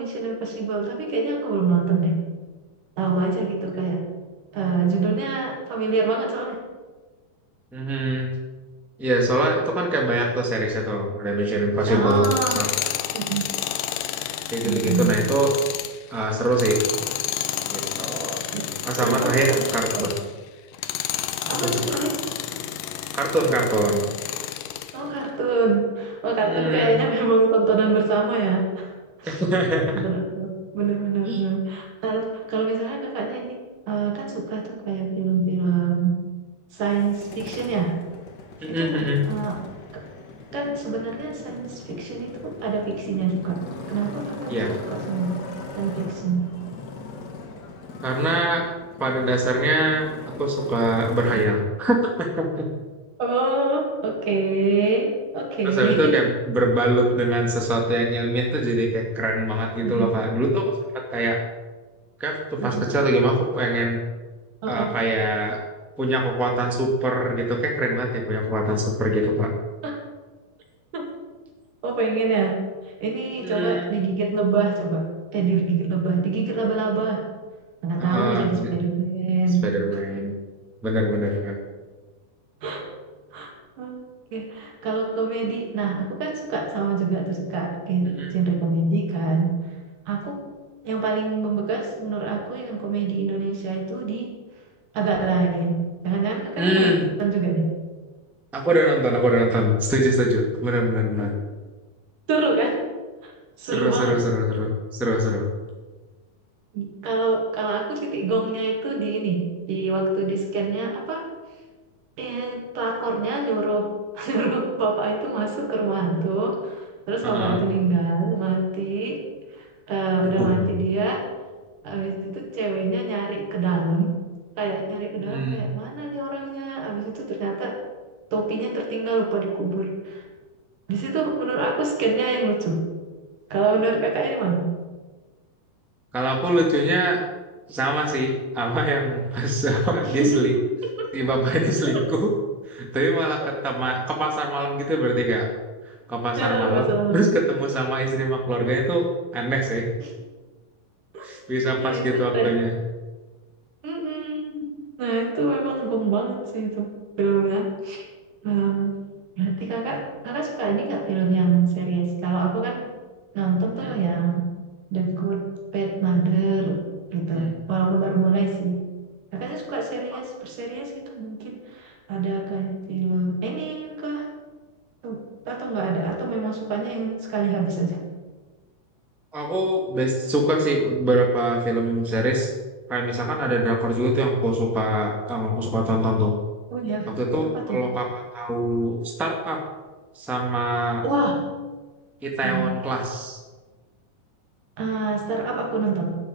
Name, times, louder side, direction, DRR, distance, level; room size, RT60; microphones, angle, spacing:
voice 1, 0.0-2.2 3.0-4.0 4.5-6.6 11.9-12.6 13.1-13.5 14.6-15.2 18.5-18.7 19.0-20.1 21.5-22.2 24.9-28.9 29.2-36.2 36.7-37.9 38.7-39.6 39.9-40.1 40.5-43.6 43.9-45.4 45.8-46.5 51.3-51.5 53.2-56.2 59.8-60.2 62.6-62.9 64.6-65.0 68.7-68.9 69.8-70.0 70.9-71.1 71.8-72.6 72.8-75.1 75.3-77.2 77.8-79.7 82.6-82.9 83.3-83.5 83.8-84.0 84.3-89.5 90.1-90.5 90.8-94.4 94.9-97.7 102.3-102.8 103.2-103.3 103.6-104.2 106.7-111.3 112.2-119.2 119.6-121.2 121.8-124.2 124.6-127.8 128.3-130.2 130.9-132.8 133.5-134.7 140.0-140.4 140.8-141.1 141.8-142.1 146.4-147.3 150.0-150.1 151.1-151.3 151.8-152.6 153.8-154.7 155.0-158.1 158.4-159.0 159.4-162.9 163.3-164.5 164.9-165.4 165.7-168.8 169.3-174.3 175.0-178.0 186.7-187.8 191.0-191.5 192.4-192.7 194.8-196.1, right 4 dB, 75° right, 1 dB, 4.0 m, -25 dB
voice 2, 7.7-8.3 9.0-12.3 12.5-12.7 14.5-15.5 16.1-16.8 17.7-18.4 18.8-20.1 21.4-22.0 23.1-24.1 26.4-27.0 29.2-30.0 31.2-31.4 38.6-39.2 44.5-44.7 48.0-48.6 49.0-52.7 55.6-60.7 61.1-61.4 62.2-64.0 64.7-65.6 66.0-69.5 73.4-73.9 78.0-78.7 79.6-80.3 80.8-81.6 88.2-88.3 96.6-97.0 98.5-101.3 103.7-105.5 117.2-117.6 120.4-120.7 125.2-125.6 136.1-137.2 137.7-140.5 141.1-142.3 142.6-145.5 145.8-149.0 149.3-149.9 151.2-152.8 163.8-163.9 167.4-167.5 170.1-170.2 179.3-182.5 182.9-186.3 187.1-189.6 190.1-191.0 192.2-193.4, right 1 dB, ahead, 0 dB, 1.5 m, -23 dB
Tools, 12.1-20.3 20.7-25.0, left 11 dB, 80° left, 2.4 m, -30 dB
Motorcycle, 36.8-51.5, left 3 dB, 50° left, 1.2 m, -39 dB
12.0 x 8.3 x 8.6 m, 1.3 s
omnidirectional pair, 3.8 m